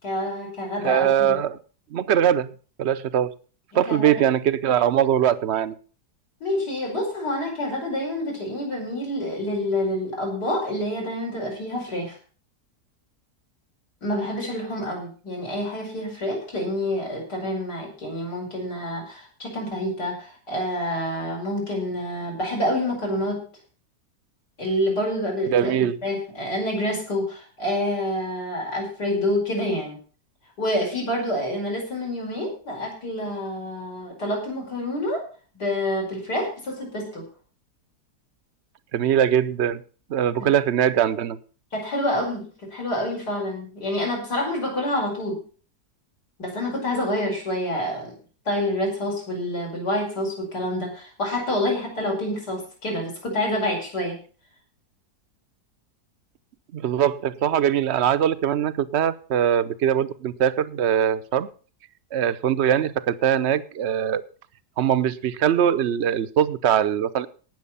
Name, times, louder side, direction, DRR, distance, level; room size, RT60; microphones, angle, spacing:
voice 1, 0.0-1.4 3.9-4.2 6.4-12.2 14.0-23.4 24.6-30.0 30.6-35.3 35.5-37.2 40.4-40.5 41.7-45.4 46.4-48.2 48.5-54.2, left 1 dB, 80° left, 1 dB, 6.0 m, -27 dB
voice 2, 0.8-1.6 1.9-2.5 2.8-3.3 3.7-5.8 25.5-26.0 38.9-39.8 40.1-41.4 56.7-61.5 62.1-64.2 64.8-67.3, right 9 dB, 55° right, 13 dB, 0.8 m, -22 dB
18.5 x 6.5 x 5.5 m, 0.38 s
omnidirectional pair, 1.8 m